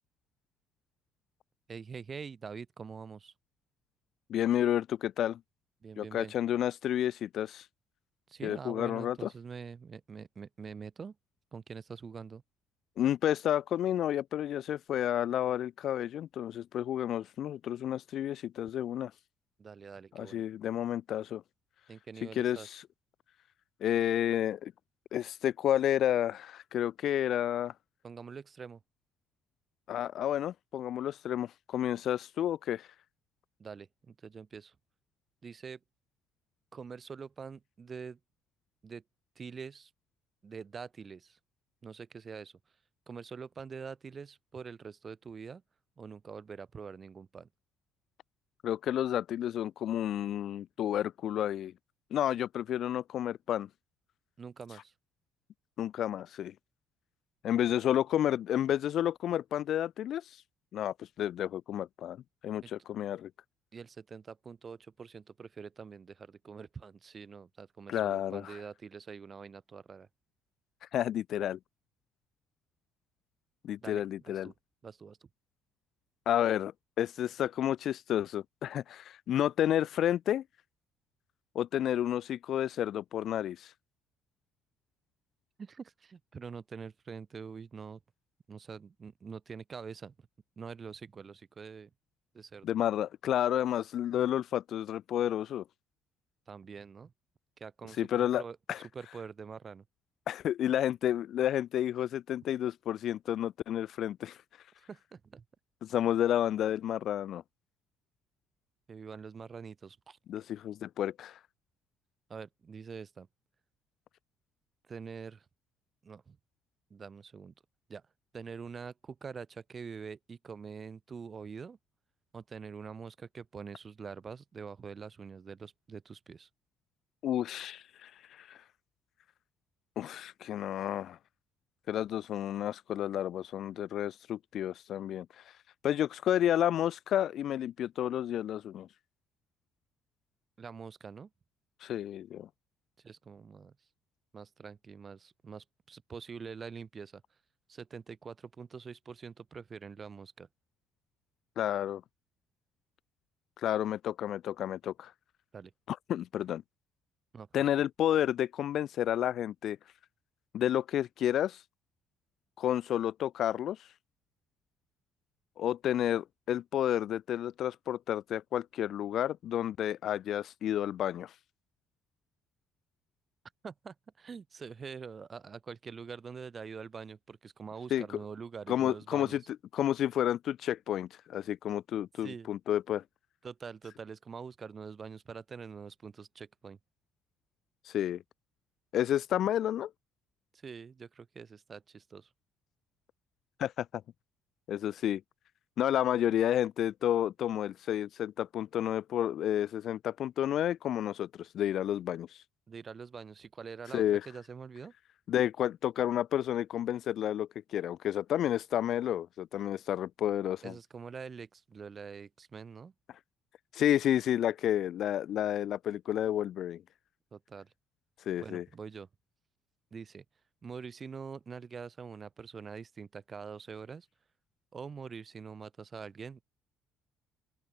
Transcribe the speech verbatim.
Hey, hey, hey, David, ¿cómo vamos? Bien, mi brother, ¿tú qué tal? Bien, Yo bien, acá bien. echando unas triviecitas. Sí, ¿Quieres ah, jugar un bueno, rato? entonces me, me, me, me, me meto. ¿Con quién estás jugando? Mm, Pues estaba con mi novia, pero ya se fue a lavar el cabello, entonces pues juguemos nosotros unas triviecitas de una, Dale, dale, qué así bueno. de momentazo. ¿En qué Si nivel estás? quieres, eh, este, ¿cuál era? Creo que era... Pongámoslo extremo. Ah, ah, bueno, pongámoslo extremo. ¿Comienzas tú o qué? Dale, entonces yo empiezo. Dice, comer solo pan de, de tiles, de dátiles. No sé qué sea eso. Comer solo pan de dátiles por el resto de tu vida o nunca volver a probar ningún pan. Creo que los dátiles son como un tubérculo ahí. No, yo prefiero no comer pan, Nunca más. nunca más, sí. En vez de solo comer, en vez de solo comer pan de dátiles, no, pues de- dejo de comer pan. Hay mucha comida rica. Y el setenta punto ocho por ciento prefiere también dejar de comer pan, sí, no, o sea, comer solo pan Claro, de dátiles hay una vaina toda rara. literal, literal, Dale, vas literal. tú, vas tú, vas tú. A ver, este está como chistoso. No tener frente o tener un hocico de cerdo por nariz. Pero no tener frente, uy, no, o sea, n- no tiene cabeza. No el hocico, el hocico de, de De cerdo. marra. Claro, además lo del olfato es re poderoso. También, ¿no? Queda con Sí, pero la, superpo- superpoder de marrano. y la gente, la gente dijo setenta y dos por ciento no tener frente. Estamos de la banda del marrano, Que vivan los marranitos. los hijos de puerca. A ver, dice esta. Tener, no, dame un segundo. Ya, tener una cucaracha que vive y come en tu oído o tener una mosca que pone sus larvas debajo de las uñas de los de tus pies. Uf. Uf, que no, que las dos son unas asco, las larvas son de re destructivas también. Pues yo escogería la mosca y me limpio todos los días las uñas. La mosca, ¿no? Sí, yo. Sí, es como más, más tranqui, más, más s- posible la limpieza. Setenta y cuatro punto seis por ciento prefieren la mosca. Claro, claro, me toca, me toca, me toca. Dale. Perdón. No, Tener tranquilo. el poder de convencer a la gente de lo que quieras con solo tocarlos o tener el poder de teletransportarte a cualquier lugar donde hayas ido al baño. Severo, a, a cualquier lugar donde haya ido al baño, porque es como a Sí, buscar co- nuevos lugares, como, nuevos como si, baños. te- como si fueran tu checkpoint, así como tu, tu Sí, punto de poder. total, total, es como a buscar nuevos baños para tener nuevos puntos checkpoint. Sí. Ese está melo, ¿no? Sí, yo creo que ese está chistoso. Eso sí. No, la mayoría de gente to- tomó el sesenta punto nueve por eh, sesenta punto nueve como nosotros, de ir a los baños. De ir a los baños. ¿Y cuál era la Sí. otra que ya se me olvidó? De cual- tocar a una persona y convencerla de lo que quiera, aunque esa también está melo, esa también está re Esa poderosa. es como la del ex, la la de X-Men, ¿no? Sí, sí, sí, la que, la, la de la película de Wolverine. Total. Sí, Bueno, sí. voy yo. Dice, morir si no nalgueas a una persona distinta cada doce horas o morir si no matas a alguien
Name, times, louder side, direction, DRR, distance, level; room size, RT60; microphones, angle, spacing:
voice 1, 1.7-3.3 5.8-6.3 8.3-11.2 11.5-12.4 19.6-20.4 21.9-22.8 28.0-28.8 33.6-34.7 35.4-35.8 36.7-38.2 38.8-39.0 39.4-39.9 40.4-41.4 41.8-42.5 43.1-45.6 46.0-47.5 54.4-54.9 62.6-62.7 63.7-70.1 73.8-74.5 74.8-75.3 85.6-88.0 88.5-90.1 90.6-91.9 92.3-92.7 96.5-97.1 97.6-98.6 98.9-99.8 104.8-105.4 108.9-110.2 112.3-113.3 114.9-115.4 116.0-116.4 116.9-117.5 117.9-118.0 118.3-121.8 122.3-126.5 140.6-141.3 143.0-143.7 144.3-147.2 147.7-150.5 155.5-155.7 157.3-157.7 173.6-179.4 182.2-182.5 183.4-186.8 190.5-192.3 202.7-204.9 210.6-212.9 217.3-217.7 218.4-219.1 219.9-220.2 220.6-224.1 224.7-226.4, right 6 dB, 25° right, 2.6 m, -45 dB
voice 2, 4.3-5.4 6.0-7.7 8.4-9.3 13.0-19.1 20.1-21.4 22.3-22.8 23.8-24.7 25.1-27.7 29.9-32.9 48.6-51.7 52.1-53.7 55.8-56.5 57.4-60.4 60.7-63.3 67.9-68.6 70.9-71.6 73.6-74.5 76.3-80.4 81.6-83.7 92.6-95.6 98.0-98.4 98.7-98.9 100.3-104.4 105.8-107.4 110.3-111.4 127.2-128.6 130.0-131.2 131.9-135.4 135.8-138.9 141.8-142.5 151.6-152.0 153.6-155.1 155.9-156.6 157.5-159.8 160.5-161.6 162.6-163.9 165.6-171.3 177.9-178.0 178.7-179.4 179.7-183.0 187.8-188.2 188.9-189.9 193.6-194.0 194.7-195.2 195.8-202.4 203.9-204.3 205.3-210.7 213.7-216.8 218.3-218.6, left 11 dB, 50° left, 0.4 m, -31 dB
open air
cardioid pair, 155°, 0 cm